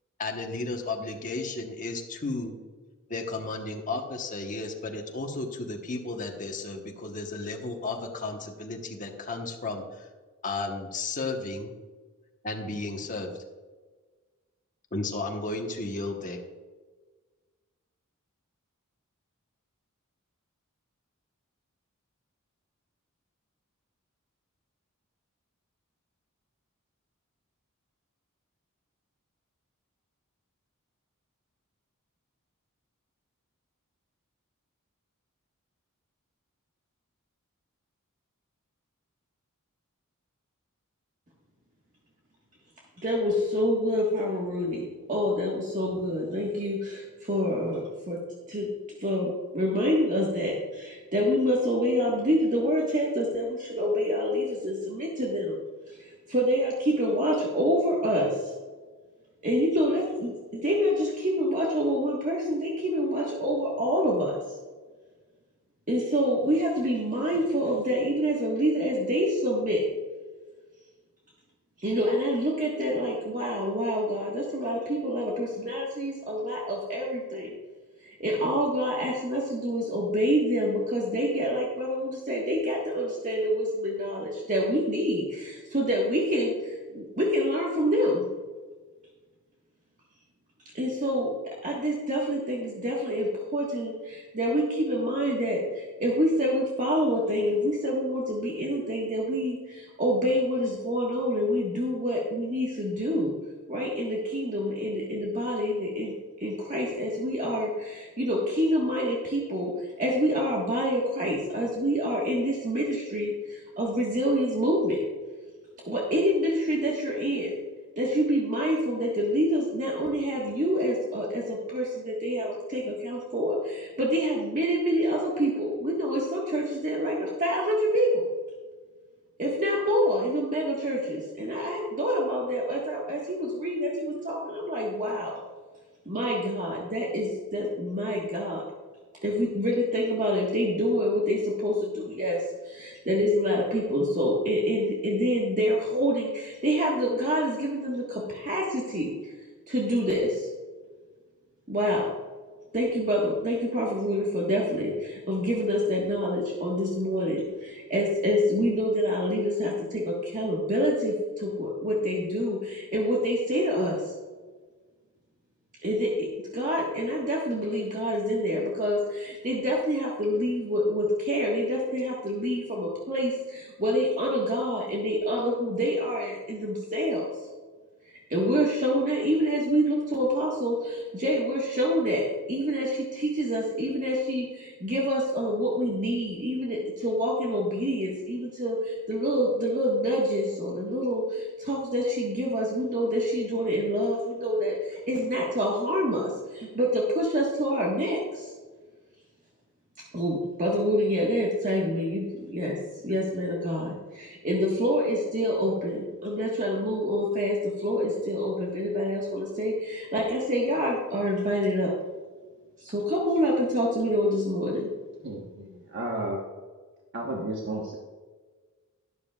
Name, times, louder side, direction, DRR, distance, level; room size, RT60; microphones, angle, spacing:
voice 1, 0.2-2.5 3.1-10.1 10.4-11.7 12.4-13.4 14.9-16.4, left 3 dB, 35° left, 2 dB, 1.1 m, -33 dB
voice 2, 43.0-48.2 48.5-48.7 49.0-55.6 55.9-58.5 59.4-64.6 65.9-69.8 71.8-77.5 78.0-88.3 90.7-91.3 91.6-103.3 103.7-106.1 106.4-115.0 115.9-117.5 117.9-128.3 129.4-135.4 136.0-138.6 139.2-149.3 149.7-150.5 151.7-152.1 152.7-164.1 165.8-177.3 178.0-198.5 200.1-202.8 203.0-211.9 212.8-214.9, equal, 35° right, -3 dB, 1.5 m, -27 dB
voice 3, 215.2-216.4 217.1-218.0, right 1 dB, 55° right, -1 dB, 1.3 m, -33 dB
12.5 x 11.0 x 2.4 m, 1.4 s
head